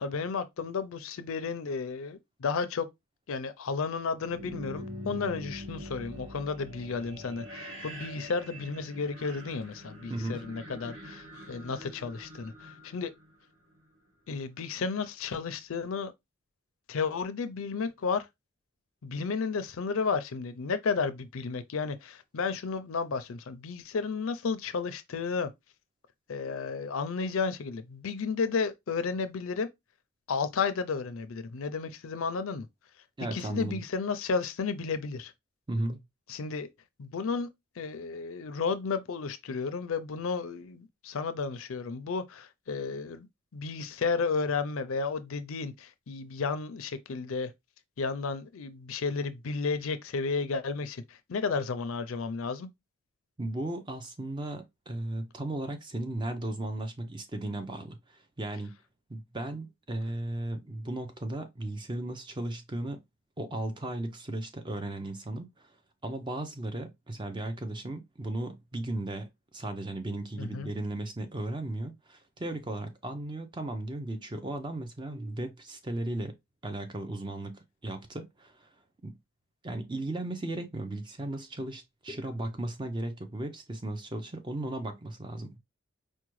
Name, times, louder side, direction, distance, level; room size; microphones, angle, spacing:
voice 1, 0.0-2.9 3.3-13.1 14.3-16.1 16.9-18.3 19.0-25.5 26.3-29.7 30.3-32.7 33.3-35.3 36.3-36.7 37.0-37.5 37.8-43.3 43.5-47.5 48.0-52.7 70.4-70.7, left 5 dB, 70° left, 0.5 m, -32 dB
sound 1, 4.1-14.0, equal, 65° right, 1.7 m, -44 dB
voice 2, 10.1-10.4 33.2-33.8 35.7-36.0 53.4-58.8 59.1-63.0 63.4-65.7 66.0-76.3 76.6-78.7 79.0-79.2 79.6-85.6, right 1 dB, 20° right, 0.5 m, -36 dB
4.7 x 2.2 x 3.0 m
head